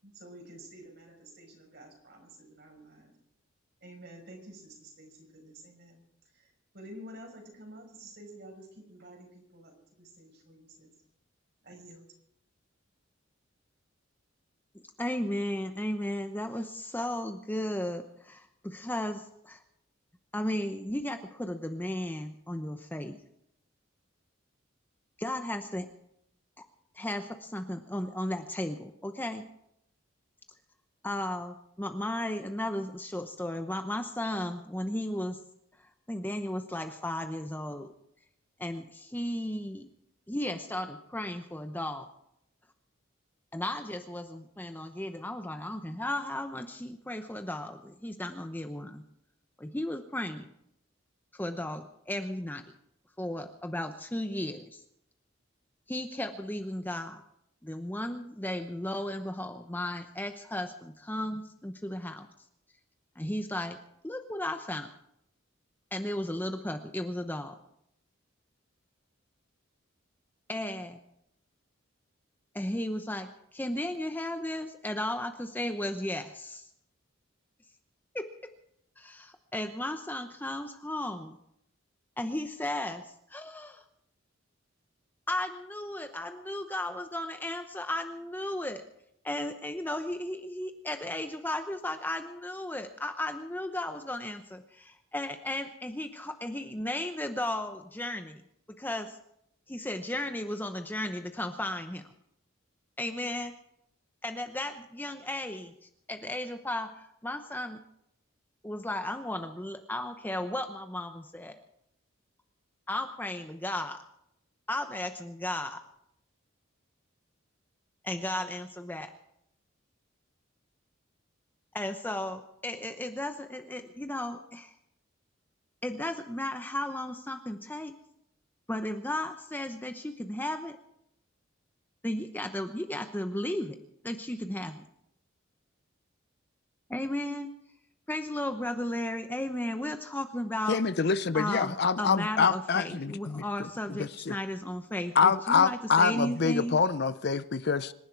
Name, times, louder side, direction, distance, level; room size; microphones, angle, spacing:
voice 1, 0.0-3.1 3.8-6.0 6.3-6.5 6.7-10.9 11.6-12.0, right 1 dB, 55° right, 5.2 m, -50 dB
voice 2, 15.0-19.6 20.3-23.2 25.2-25.9 26.9-29.4 31.0-35.4 36.1-37.9 38.6-39.9 40.3-42.1 43.5-49.0 49.6-50.5 51.3-52.6 53.2-54.8 55.9-57.2 57.6-62.3 63.2-63.8 64.0-64.9 65.9-67.6 70.5-71.0 72.5-76.7 78.1-78.3 79.0-81.4 82.2-83.8 85.3-88.8 89.2-98.4 98.8-99.2 99.7-102.1 103.0-103.5 104.2-107.8 108.6-111.5 112.9-114.0 114.7-115.8 118.0-119.1 121.7-124.8 125.8-127.9 128.7-130.8 132.0-133.8 134.0-134.9 136.9-137.5 138.1-140.8 141.3-146.8, left 1 dB, 10° left, 0.8 m, -35 dB
voice 3, 140.7-143.4 144.0-144.3 145.2-147.9, left 5 dB, 55° left, 0.6 m, -25 dB
26.0 x 11.0 x 4.7 m
head